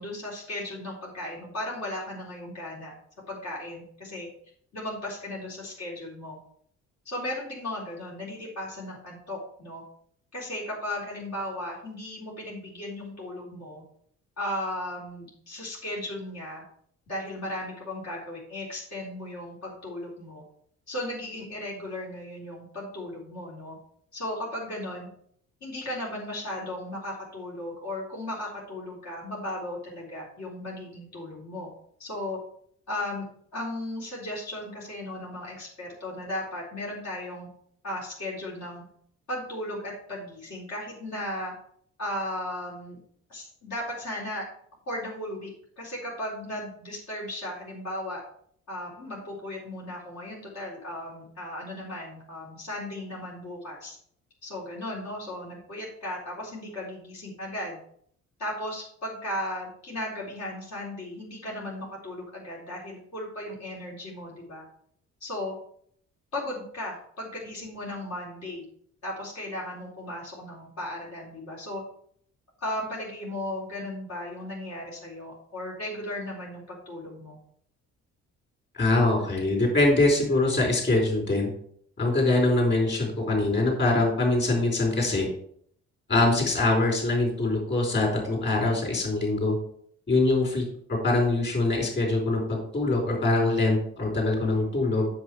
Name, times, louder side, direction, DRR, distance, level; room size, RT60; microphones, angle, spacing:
voice 1, 0.0-2.9 3.3-4.3 4.7-6.4 7.1-9.8 10.3-13.8 14.4-16.6 17.1-20.4 20.9-23.8 24.1-25.1 25.6-31.7 32.0-32.4 32.9-33.3 33.5-37.5 37.8-38.8 39.3-41.5 42.0-43.0 43.3-44.5 44.9-48.2 48.7-54.0 54.4-57.8 58.4-64.6 65.2-65.5 66.3-68.6 69.0-71.8 72.6-77.4, left 1 dB, 70° left, -5 dB, 4.0 m, -36 dB
voice 2, 78.7-81.5 82.0-85.3 86.1-89.6 90.1-90.6 90.9-95.1, left 2 dB, 35° left, -2 dB, 4.6 m, -23 dB
8.0 x 7.1 x 4.8 m, 0.64 s
cardioid pair, 90°, 30 cm